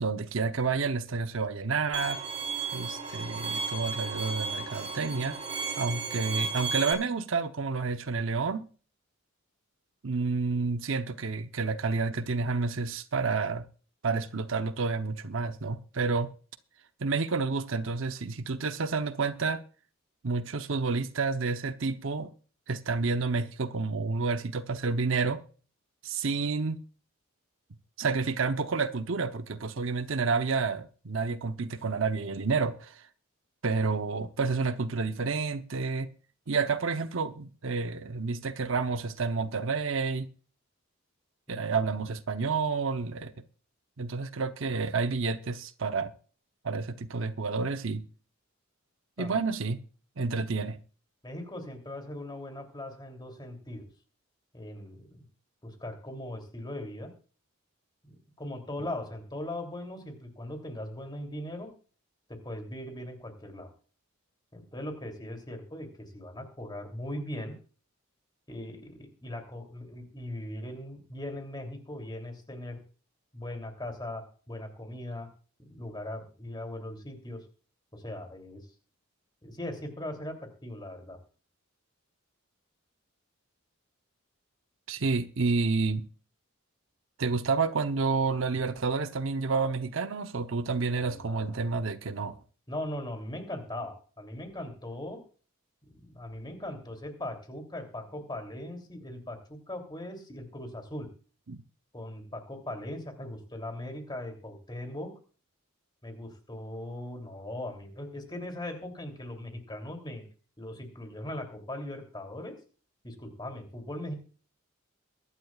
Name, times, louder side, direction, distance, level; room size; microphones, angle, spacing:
voice 1, 0.0-2.2 2.7-5.4 5.8-8.7 10.0-13.6 14.0-16.3 17.0-19.6 20.2-22.3 22.7-25.4 26.0-26.8 28.0-33.0 33.6-36.1 36.5-40.3 41.5-43.3 44.0-46.1 46.6-48.1 49.2-49.8 50.2-50.8 84.9-86.1 87.2-92.4 101.5-101.6, right 4 dB, 70° right, 0.8 m, -29 dB
Bowed string instrument, 1.9-6.9, right 4 dB, 30° right, 3.8 m, -34 dB
voice 2, 51.2-53.9 54.5-55.2 55.6-57.1 58.0-61.7 62.3-63.7 64.5-67.5 68.5-72.8 73.3-75.3 75.6-77.4 77.9-78.6 79.4-81.2 85.0-85.1 91.0-91.5 92.7-95.2 95.8-101.1 101.9-105.1 106.0-110.2 110.6-112.6 113.0-114.1, left 1 dB, 20° left, 3.0 m, -39 dB
23.0 x 11.5 x 2.4 m
head